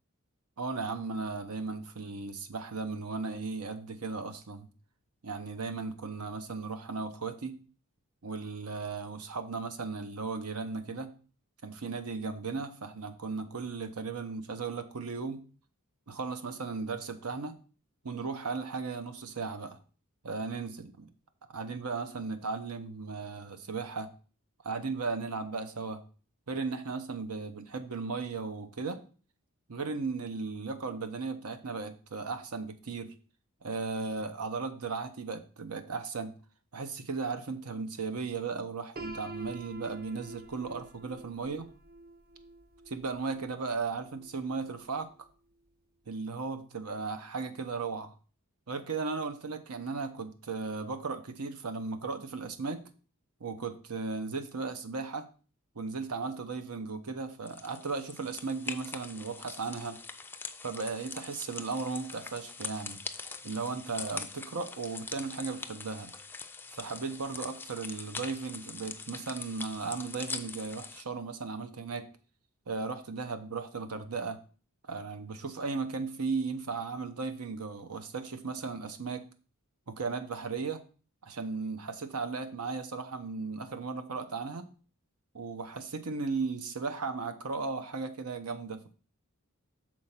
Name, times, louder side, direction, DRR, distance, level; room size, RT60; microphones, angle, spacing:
voice 1, 0.6-4.7 5.2-7.6 8.2-11.1 11.6-15.4 16.1-17.5 18.0-19.8 20.2-21.1 21.5-24.1 24.6-26.0 26.5-29.0 29.7-33.1 33.6-36.3 36.7-41.7 42.9-45.3 46.1-48.1 48.7-52.8 53.4-55.3 55.8-60.0 60.6-63.0 63.4-66.1 66.8-72.1 72.7-74.4 74.9-79.2 79.9-80.8 81.2-84.7 85.3-88.9, right 4 dB, 85° right, 9 dB, 0.9 m, -36 dB
Piano, 39.0-44.8, right 2 dB, 40° right, 0.8 m, -47 dB
sound 1, 57.5-71.0, left 4 dB, 10° left, 0.4 m, -43 dB
6.4 x 4.4 x 5.7 m, 0.38 s
head